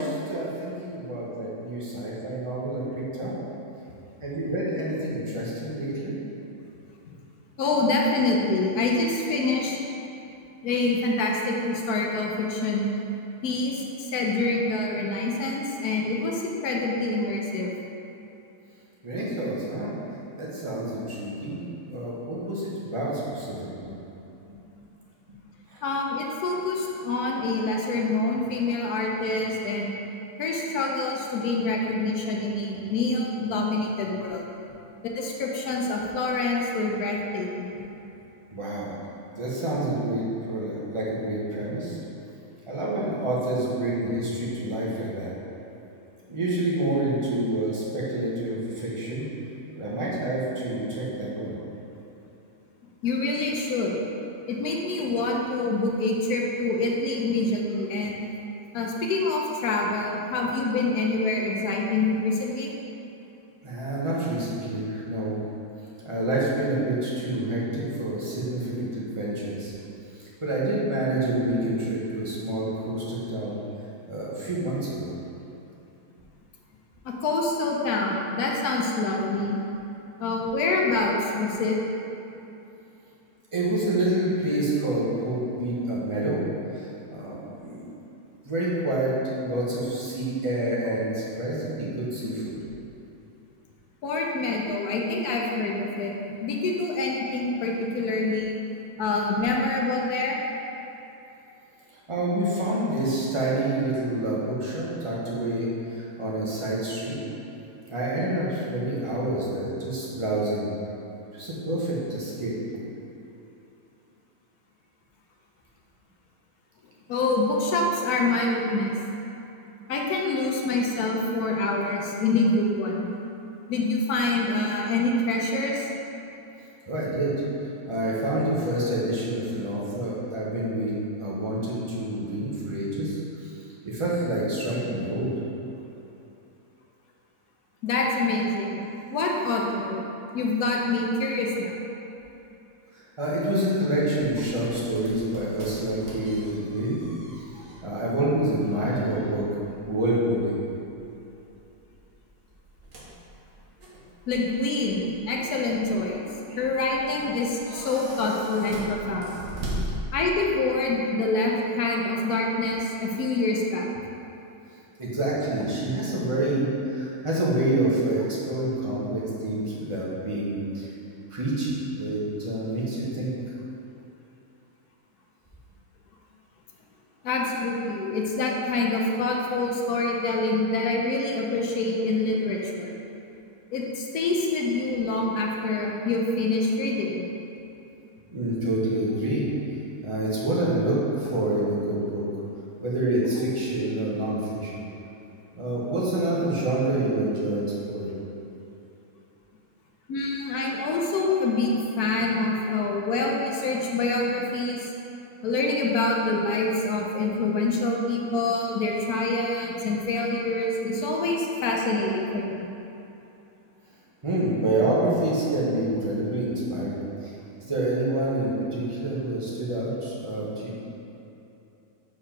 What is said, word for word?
Thinking about that new sci-fi novel I picked up. Have you read anything interesting lately? Oh, definitely. I just finished a fantastic historical fiction piece set during the Renaissance, and it was incredibly immersive. Renaissance, huh? That sounds intriguing. Uh, what was it about specifically? Um, it focused on a lesser known female artist and her struggles to gain recognition in a male dominated world. The descriptions of Florence were breathtaking. Wow, that sounds a great pro- like a great premise. I love when authors bring history to life like that. Usually more into uh, speculative fiction, but I might have to check that one out. You really should. It made me want to book a trip to Italy immediately. And uh, speaking of travel, have you been anywhere exciting recently? Uh, not recently, no. Uh, life's been a bit too hectic for significant adventures. But I did manage a weekend trip to a small coastal town uh, a few months ago. A coastal town. That sounds lovely. Uh, whereabouts was it? It was a little place called Port Be- uh, Meadow. Um, Very quiet, lots of sea air, and surprisingly good seafood. Port Meadow. I think I've heard of it. Did you do anything particularly uh, memorable there? Uh, we found this tiny little uh, bookshop tucked away on a side street. I ended up spending hours there just browsing. It was a perfect escape. Oh, bookshops are my weakness. I can lose myself for hours in a good one. Did you find uh, any treasures? Oh, I did. I found the first edition of an author I've been reading, uh, wanted to read for ages. It felt like striking gold. That's amazing. What author? You've got me curious now. Uh, it was a collection of short stories by Ursula K. Le Guin. Uh, I've always admired her work, world building. Le Guin, excellent choice. Her writing is so thoughtful and profound. I devoured The Left Hand of Darkness a few years back. Exactly. She has a very has a way of uh, exploring complex themes without being preachy. It uh, makes you think. Absolutely. It's that kind of thoughtful storytelling that I really appreciate in literature. It stays with you long after you've finished reading. Mm, totally agree. Uh, it's what I look for in a good book, whether it's fiction or non-fiction. Uh, what's another genre you enjoy exploring? Hmm, I'm also a big fan of uh, well-researched biographies, learning about the lives of influential people, their triumphs and failures is always fascinating for me. Hmm, biographies can be incredibly inspiring. Is there anyone in particular who has stood out uh, to you?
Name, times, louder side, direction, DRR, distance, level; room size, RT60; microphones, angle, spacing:
voice 1, 0.0-2.8 3.1-3.3 4.2-6.2 19.0-19.9 20.4-21.6 21.9-23.9 25.7-25.8 38.5-38.9 39.4-42.0 42.7-45.3 46.3-49.3 49.7-51.6 63.6-65.4 66.0-69.7 70.1-73.6 74.1-75.1 80.4-80.5 83.5-86.4 86.8-87.9 88.4-89.1 89.4-92.6 102.1-107.2 107.9-110.7 111.3-112.5 126.9-127.3 127.9-130.9 131.2-133.5 133.8-135.3 143.2-147.0 147.8-149.5 149.8-150.6 165.0-170.9 171.3-173.3 188.3-189.5 190.0-192.2 192.8-194.8 195.5-198.1 214.2-217.3 217.7-220.8, right 1 dB, 20° right, -7 dB, 1.2 m, -27 dB
voice 2, 7.6-9.7 10.6-12.9 13.4-13.7 14.0-17.7 25.8-29.9 30.4-34.4 35.2-37.8 53.0-54.0 54.5-58.2 58.7-62.7 77.0-79.6 80.2-81.8 94.0-96.2 96.4-98.6 99.0-100.4 117.1-118.9 119.9-123.1 123.7-125.9 137.8-138.8 139.1-140.0 140.3-141.8 154.3-156.2 156.6-159.3 160.1-163.9 177.2-182.9 183.7-187.2 200.1-204.8 205.4-212.7, left 3 dB, 70° left, -1 dB, 1.3 m, -26 dB
sound 1, 144.8-160.6, equal, 60° right, 1.5 m, -40 dB
4.8 x 4.8 x 5.8 m, 2.9 s
omnidirectional pair, 1.7 m